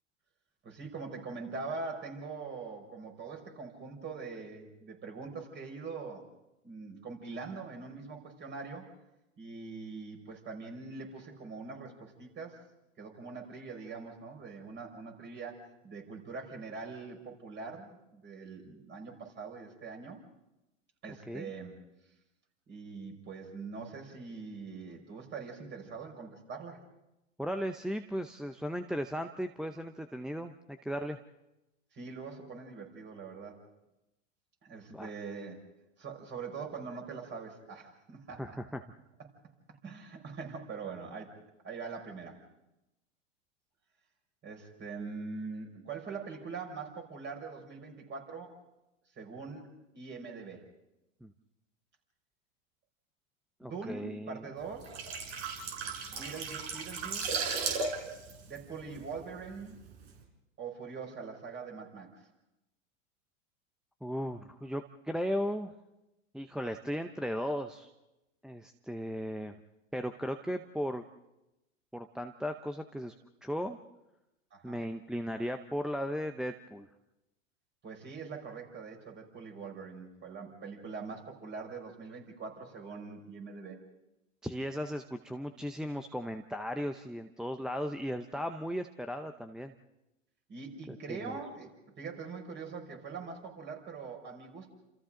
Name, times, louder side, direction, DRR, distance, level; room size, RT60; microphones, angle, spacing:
voice 1, 0.6-6.2 6.6-8.9 9.4-12.6 13.0-20.2 21.0-21.8 22.7-26.8 31.9-33.6 34.6-35.6 36.0-38.6 39.8-41.3 41.6-42.4 44.4-48.6 49.2-49.7 49.9-50.6 53.6-55.0 56.1-57.4 58.4-59.8 60.6-62.1 74.5-74.8 77.8-83.8 90.5-94.7, right 4 dB, 30° right, 2 dB, 5.7 m, -43 dB
voice 2, 27.4-31.2 34.9-35.1 38.4-38.8 51.2-51.3 53.6-54.5 64.0-65.7 66.3-67.9 68.4-69.5 69.9-71.0 71.9-73.1 73.4-73.8 74.6-76.9 84.4-89.7 90.9-91.4, equal, ahead, 5 dB, 0.7 m, -36 dB
sound 1, 54.7-59.5 59.8-60.0, right 4 dB, 55° right, 5.6 m, -36 dB
29.5 x 27.5 x 3.9 m, 0.95 s
hypercardioid pair, 110°, 39 cm